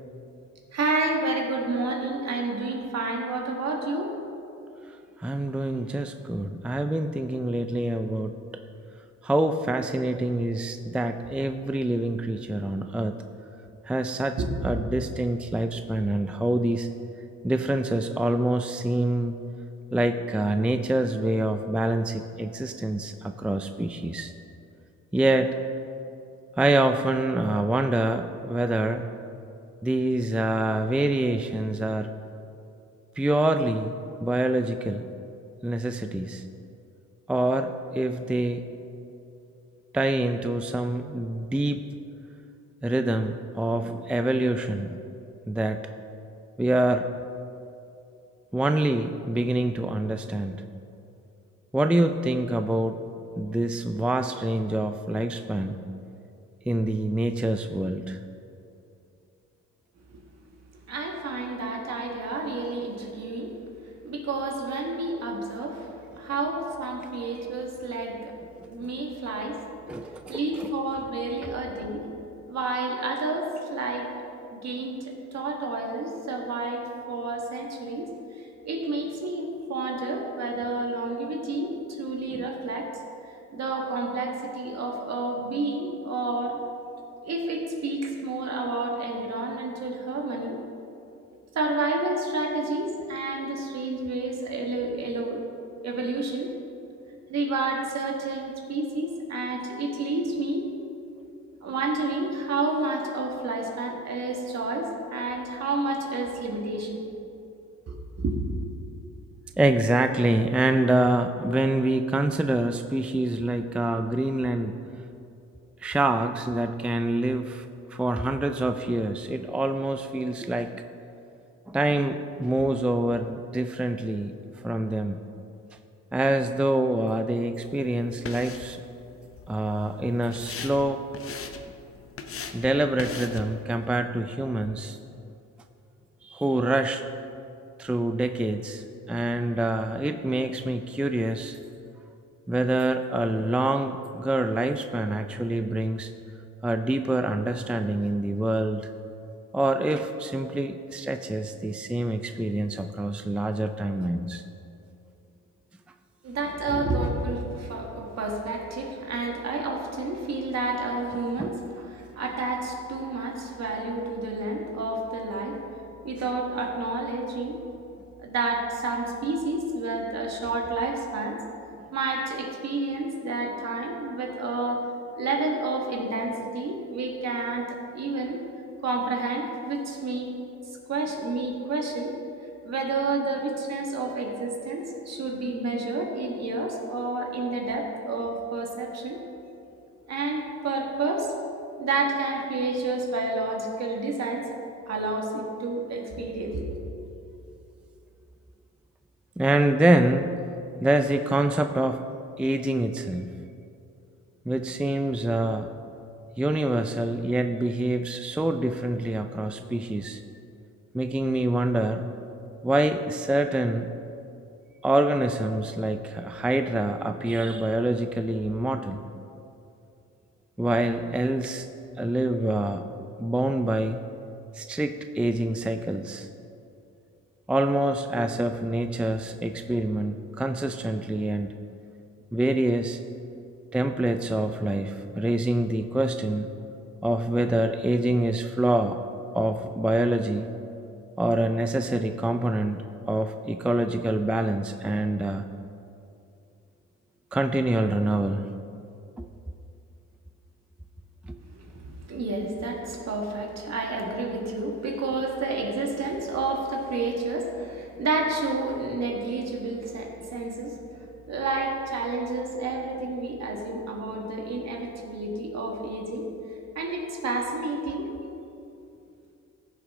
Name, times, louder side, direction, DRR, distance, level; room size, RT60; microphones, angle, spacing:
voice 1, 0.7-4.1 14.4-14.5 60.1-60.2 60.9-63.5 64.0-65.9 66.2-68.3 68.7-69.6 70.3-72.0 72.5-74.2 74.5-75.0 75.3-78.1 78.6-82.9 83.5-86.5 87.2-90.6 91.6-95.4 95.8-96.5 97.3-100.6 101.6-107.0 107.9-108.4 156.2-165.6 166.0-167.6 168.2-171.4 171.9-174.8 175.2-178.4 178.8-180.3 180.9-182.1 182.6-189.2 190.1-191.3 191.8-194.5 194.9-196.8 251.5-266.3 266.8-268.1, right 3 dB, 60° right, 1 dB, 1.8 m, -30 dB
voice 2, 5.2-8.3 9.2-13.2 13.9-14.4 14.6-16.9 17.4-19.4 19.9-24.3 25.1-25.5 26.6-29.0 29.8-32.1 33.2-35.0 35.6-36.4 37.3-38.7 39.9-41.8 42.8-44.9 45.5-45.8 46.6-47.1 48.5-50.6 51.7-53.0 53.4-55.8 56.7-58.2 69.9-70.7 82.3-82.5 109.6-114.8 115.8-117.7 117.9-120.7 121.7-124.4 124.6-125.2 126.1-128.8 129.5-131.0 132.5-135.0 136.2-137.0 137.8-141.6 142.5-146.1 146.6-148.8 149.5-154.4 161.4-161.5 199.4-200.3 200.8-202.0 202.4-203.3 204.5-205.7 206.4-210.2 210.9-212.1 212.6-213.9 214.8-219.0 220.6-221.7 222.0-222.8 223.2-224.0 224.5-226.3 227.5-231.5 232.3-233.0 233.7-236.5 237.0-239.0 239.3-240.5 241.2-242.8 243.1-245.4 247.3-248.5 249.2-249.3, right 1 dB, 5° right, 7 dB, 0.4 m, -26 dB
sound 1, 127.6-133.6, left 5 dB, 45° left, 0.8 m, -41 dB
15.0 x 6.8 x 3.7 m, 2.7 s
cardioid pair, 90°, 30 cm